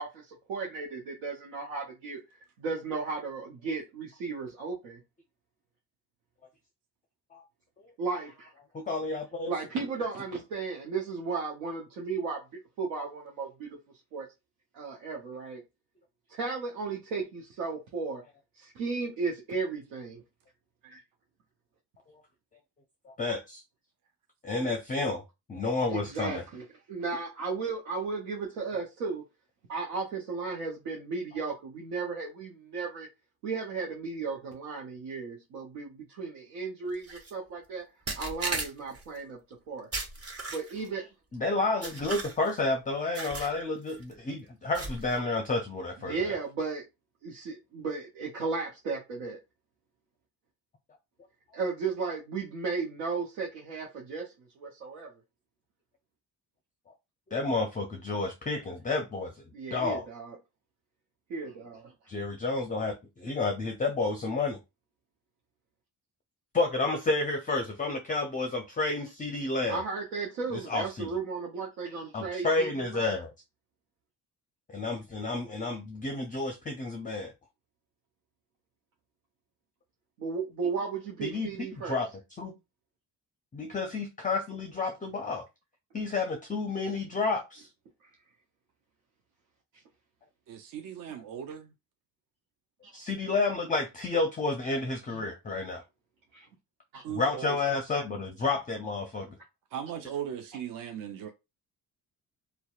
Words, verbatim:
offensive coordinator that doesn't know how to get doesn't know how to get receivers open. Like who calling y'all plays? Like people don't understand, and this is why one of to me why football is one of the most beautiful sports uh, ever. Right? Talent only take you so far. Scheme is everything. Facts. And that film, knowing what's exactly. coming. Now I will I will give it to us too. Our offensive line has been mediocre. We never had we've never we haven't had a mediocre line in years. But be, between the injuries and stuff like that, our line is not playing up to par. But even that line was good the first half though. I ain't gonna lie, they look good. He Hurts was damn near untouchable that first yeah, half. Yeah, but you see, but it collapsed after that. And just like we made no second half adjustments whatsoever. That motherfucker George Pickens, that boy's a yeah, dog. Here, dog. Here, dog. Jerry Jones gonna have to, he gonna have to hit that boy with some money. Fuck it, I'm gonna say it here first. If I'm the Cowboys, I'm trading CeeDee Lamb. I heard that too. This That's the rumor on the block. They gonna I'm trade. I'm trading his ass, and I'm and I'm and I'm giving George Pickens a bag. But but why would you pick CeeDee first? Dropping two, because he constantly dropped the ball. He's having too many drops. Is CeeDee Lamb older? CeeDee Lamb look like T O towards the end of his career right now. Who's Route older? Your ass up, but drop that motherfucker. How much older is CeeDee Lamb than George?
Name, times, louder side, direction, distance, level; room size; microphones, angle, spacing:
voice 1, 0.0-2.2 2.6-5.0 8.0-8.5 9.5-13.7 14.1-14.3 14.7-15.6 16.3-18.2 18.6-20.2 20.9-21.0 25.9-29.3 29.7-33.1 33.4-37.8 38.2-39.4 39.7-39.9 40.5-41.1 46.1-46.9 47.2-49.4 51.5-55.1 59.5-60.4 61.3-61.9 69.7-73.1 80.2-82.0 92.8-92.9 95.1-95.2 96.3-96.5 96.9-97.0, right 4 dB, 80° right, 0.7 m, -35 dB
voice 2, 8.7-9.5 23.0-23.6 24.4-25.2 25.5-26.4 41.3-46.3 57.3-59.4 59.7-60.1 62.1-64.6 66.5-69.8 70.5-71.1 72.1-73.3 74.7-77.3 81.2-82.5 83.5-85.4 85.9-87.7 92.9-95.8 97.1-99.4, left 3 dB, 20° left, 0.4 m, -30 dB
sound 1, 37.0-37.3 38.1-39.0 39.9-40.9 41.8-42.6 43.1-43.6 43.9-44.1 44.7-45.2, right 3 dB, 30° right, 0.9 m, -36 dB
voice 3, 90.5-91.7 97.0-97.6 99.7-101.3, right 9 dB, 50° right, 0.5 m, -38 dB
2.6 x 2.0 x 2.3 m
hypercardioid pair, 55°, 47 cm